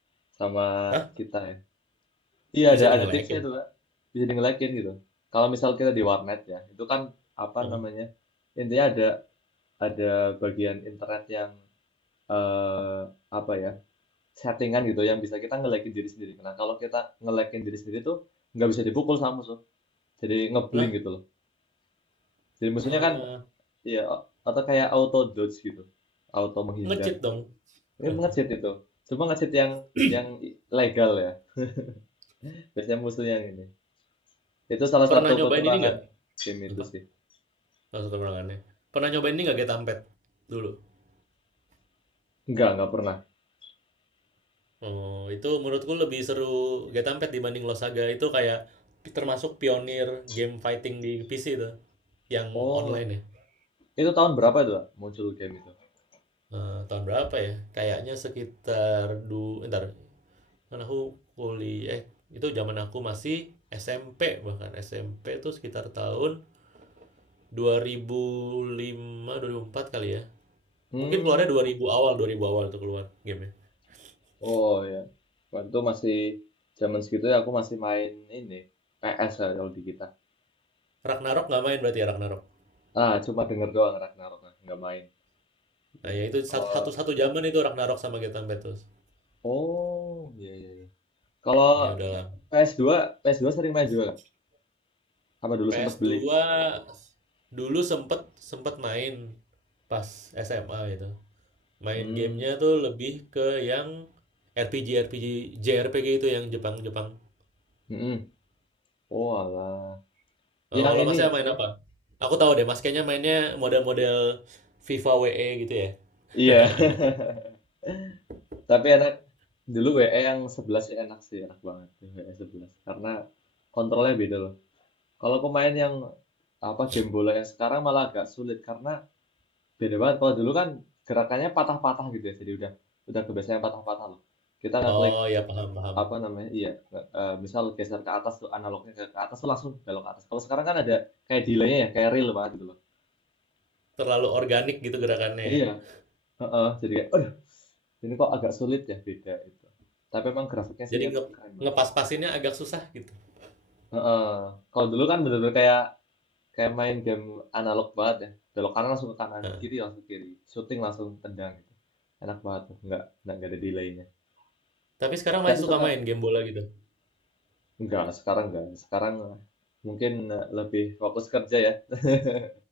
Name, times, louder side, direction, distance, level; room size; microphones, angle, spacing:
voice 1, 0.4-1.0 1.3-1.6 2.5-3.7 4.1-5.0 5.3-7.1 7.4-8.1 8.6-9.2 9.8-11.5 12.3-13.8 14.4-18.2 18.5-19.6 20.2-21.2 22.6-23.3 23.8-24.2 24.5-25.7 26.3-27.1 28.0-28.8 29.1-29.8 30.1-30.3 30.7-31.9 32.4-33.7 34.7-36.0 36.4-36.9 42.5-43.2 43.6-43.7 50.3-50.4 52.5-53.0 54.0-55.6 70.9-71.5 74.4-75.1 75.5-76.4 76.8-78.6 79.0-80.1 82.9-84.4 84.6-85.0 86.0-86.2 86.5-86.9 89.4-90.8 91.4-92.2 92.5-94.2 95.4-96.2 102.0-102.4 107.9-108.2 109.1-110.0 110.7-111.6 116.3-117.5 117.8-118.2 118.7-119.2 119.7-123.2 123.8-124.5 125.2-126.1 126.6-129.0 129.8-130.8 131.1-132.7 133.1-134.1 134.6-135.1 135.9-142.7 145.4-145.9 146.4-147.4 148.0-149.4 150.1-151.1 153.9-155.9 156.6-158.3 158.6-161.6 162.2-164.0 165.5-165.9 167.8-169.4 169.8-172.5, left 2 dB, 30° left, 0.6 m, -26 dB
voice 2, 2.8-3.2 7.6-7.8 20.7-20.9 22.8-23.4 26.8-27.4 28.0-28.2 30.0-30.2 35.1-36.0 36.7-36.9 37.9-38.6 38.9-40.0 40.5-40.7 44.8-48.6 49.1-51.7 52.3-53.2 56.5-60.1 60.7-62.0 62.3-66.4 67.5-70.2 71.0-73.5 74.0-74.1 74.4-74.5 81.0-82.4 86.0-88.8 91.9-92.2 95.7-96.9 97.5-99.3 99.9-101.1 101.8-104.1 104.6-107.1 110.7-111.7 112.2-114.4 114.9-115.9 116.3-116.7 118.5-118.6 126.9-127.0 134.8-136.0 144.0-145.6 150.9-151.2 151.6-152.9 153.4-153.5 159.4-159.6 165.0-166.7, right 1 dB, 45° right, 1.3 m, -27 dB
8.5 x 5.7 x 2.4 m
head